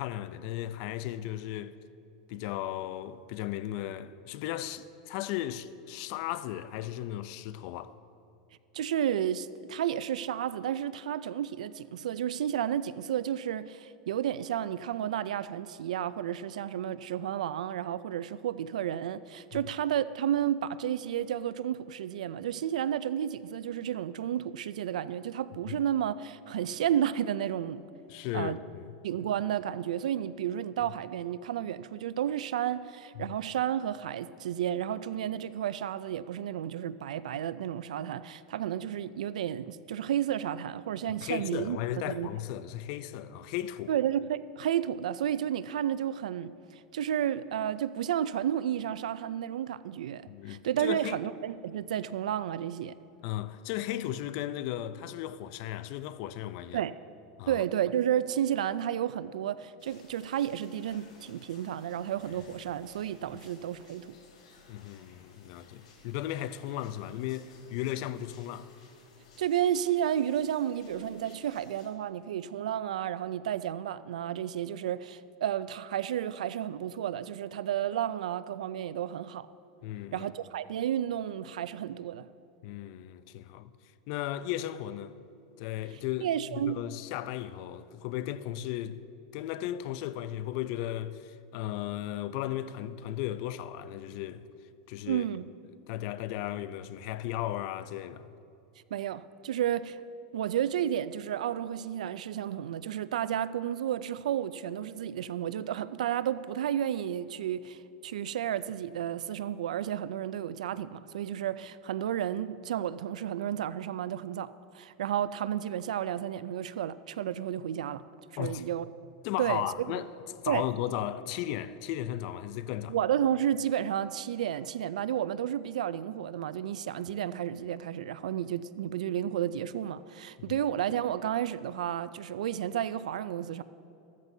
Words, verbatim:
漂亮一点，但是海岸线就是比较比较没那么是比较它是沙子还是是那种石头啊？就是它也是沙子，但是它整体的景色就是新西兰的景色，就是有点像你看过《纳迪亚传奇》呀，或者是像什么《指环王》，然后或者是《霍比特人》，就是它的他们把这些叫做中土世界嘛，就新西兰的整体景色就是这种中土世界的感觉，就它不是那么很现代的那种啊。是景观的感觉，所以你比如说你到海边，你看到远处就是都是山，然后山和海之间，然后中间的这块沙子也不是那种就是白白的那种沙滩，它可能就是有点就是黑色沙滩，或者像像黑色的，我还以为带黄色的，是黑色的，黑土。对，它是黑黑土的，所以就你看着就很就是呃就不像传统意义上沙滩的那种感觉。对，但是这个黑，很多人也是在冲浪啊这些。嗯，这个黑土是不是跟那个它是不是有火山呀、是不是跟火山有关系啊？对，对啊，对，就是新西兰，它有很多，这个就是它也是地震挺频繁的，然后它有很多火山，所以导致都是黑土。嗯哼，了解。你说那边还冲浪是吧？那边娱乐项目去冲浪。这边新西兰娱乐项目，你比如说你再去海边的话，你可以冲浪啊，然后你带桨板呐、这些就是，呃，它还是还是很不错的，就是它的浪啊各方面也都很好，然后就嗯海边运动还是很多的。嗯，挺好。那夜生活呢？在就夜生那个下班以后，会不会跟同事跟那跟同事的关系，会不会觉得呃，我不知道那边团团队有多少啊？那就是就是嗯。大家大家有没有什么 happy hour 啊之类的？没有，就是我觉得这一点就是澳洲和新西兰是相同的，就是大家工作之后全都是自己的生活，就都很大家都不太愿意去去 share 自己的私生活，而且很多人都有家庭嘛，所以就是很多人像我的同事，很多人早上上班就很早，然后他们基本下午两三点钟就撤了，撤了之后就回家了，就哦，是有这么好对，所啊？以那早有对。多早？七点七点算早吗？还是更早？我的同事基本上七点七点半，就我们都是比较灵活的嘛，就你想几点开始几点开始，然后你就你不就灵活的结束嘛。对于我来讲，我刚开始的话，就是我以前在一个华人公司上。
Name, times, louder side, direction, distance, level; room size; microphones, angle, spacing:
voice 1, 0.0-1.8 2.3-8.0 19.5-19.6 25.7-25.8 28.1-28.9 33.2-33.3 41.2-43.9 50.3-51.2 53.2-56.8 57.4-57.6 64.7-68.7 79.8-80.3 82.6-83.7 84.1-85.1 85.6-89.0 89.3-94.4 94.9-95.2 95.9-98.3 118.4-118.6 119.2-123.0 130.4-130.6, left 13 dB, 55° left, 0.5 m, -36 dB
voice 2, 8.7-27.8 28.3-28.6 29.0-41.8 42.1-42.3 43.9-53.0 56.7-56.9 57.5-64.1 69.4-79.5 80.1-82.3 86.2-86.8 95.1-95.5 98.9-100.0 100.3-118.0 118.4-118.9 119.4-120.0 120.5-120.6 122.9-133.6, right 10 dB, 90° right, 0.3 m, -32 dB
sound 1, 59.8-71.9, left 4 dB, 80° left, 3.0 m, -58 dB
15.5 x 13.5 x 2.7 m
supercardioid pair, 130°, 4 cm